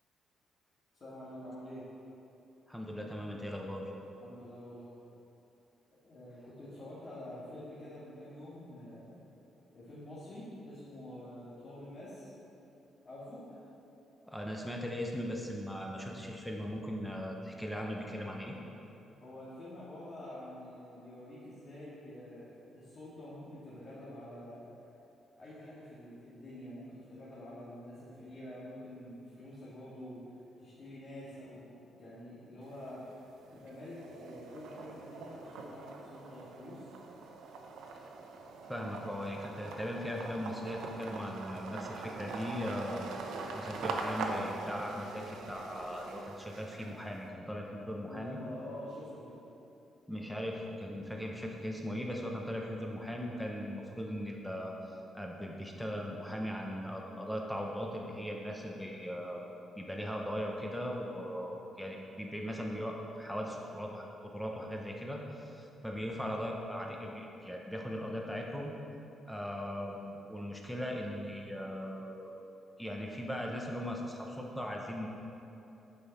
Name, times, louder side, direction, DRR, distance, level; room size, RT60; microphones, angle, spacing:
voice 1, 1.0-1.8 4.2-4.9 6.0-9.2 9.7-12.3 13.0-13.5 19.2-24.7 25.4-30.2 30.6-31.6 32.0-33.0 33.5-36.9 48.0-49.4, left 1 dB, 40° left, -10 dB, 2.0 m, -47 dB
voice 2, 2.7-3.8 14.2-18.6 38.7-48.4 50.1-59.4 59.8-68.7 69.3-72.3 72.8-75.1, equal, 5° left, 0 dB, 0.7 m, -39 dB
sound 1, 32.6-33.3 33.7-47.2, right 3 dB, 85° right, 0.8 m, -43 dB
10.5 x 5.5 x 4.2 m, 2.8 s
cardioid pair, 145°, 0 cm